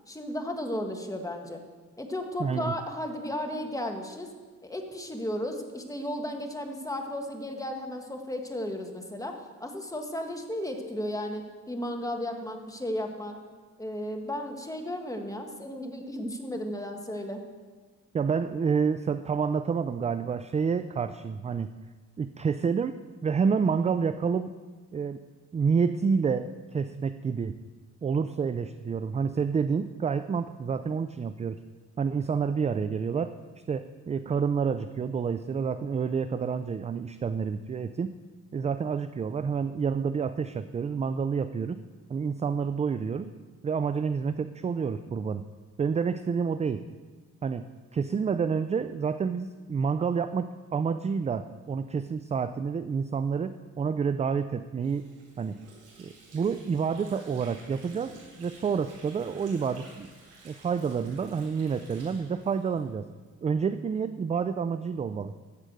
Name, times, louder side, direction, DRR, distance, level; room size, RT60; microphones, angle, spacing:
voice 1, 0.1-1.6 2.0-4.3 4.6-13.4 13.8-17.4, left 1 dB, 10° left, 3 dB, 1.6 m, -34 dB
voice 2, 2.4-2.8 18.1-21.7 22.2-24.5 24.9-25.2 25.5-27.5 28.0-31.6 32.0-33.3 33.7-38.2 38.5-41.8 42.1-43.3 43.6-45.5 45.8-46.9 47.4-55.1 55.4-55.6 56.0-58.1 58.4-60.1 60.4-63.0 63.4-65.3, right 6 dB, 25° right, 11 dB, 0.4 m, -29 dB
Water / Sink (filling or washing), 54.8-63.3, right 2 dB, 90° right, 4.2 m, -53 dB
14.0 x 4.9 x 7.9 m, 1.4 s
cardioid pair, 90°, 30 cm